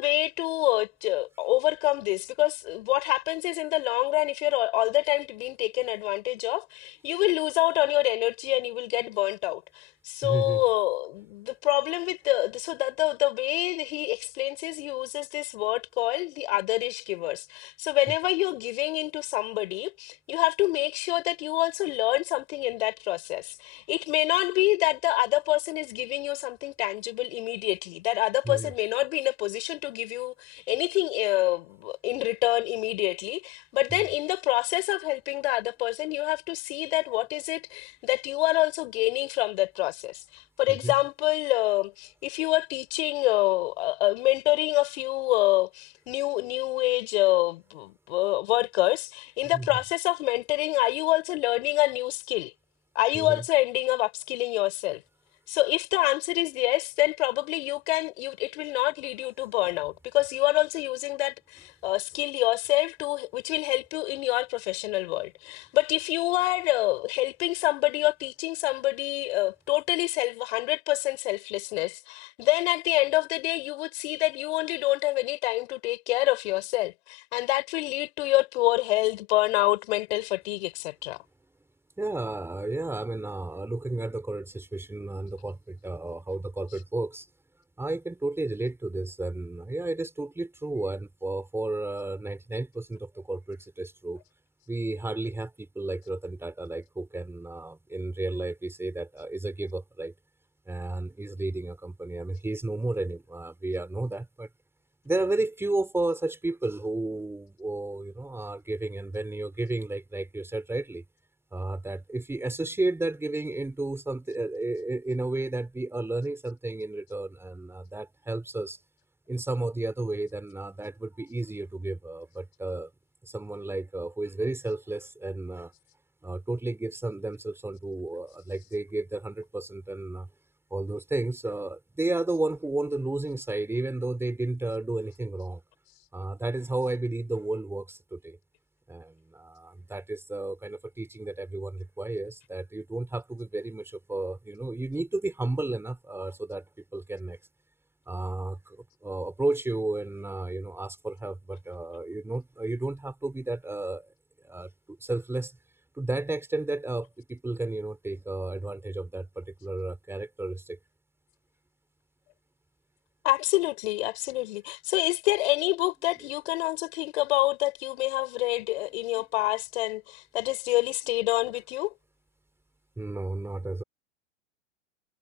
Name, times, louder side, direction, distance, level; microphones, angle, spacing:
voice 1, 0.0-52.5 52.9-55.0 55.5-81.2 163.2-171.9, left 19 dB, 65° left, 6.8 m, -26 dB
voice 2, 10.2-10.6 18.1-18.2 28.5-28.7 33.9-34.1 40.7-40.9 49.5-49.8 53.1-53.5 82.0-87.3 87.8-94.2 94.7-100.1 100.7-104.5 105.0-111.0 111.5-118.8 119.3-122.9 123.2-125.7 126.2-130.3 130.7-135.6 136.1-138.4 138.9-146.7 146.9-147.4 148.1-154.1 154.4-155.6 156.0-160.8 169.2-169.3 173.0-173.8, right 2 dB, 5° right, 5.4 m, -32 dB
hypercardioid pair, 120°, 36 cm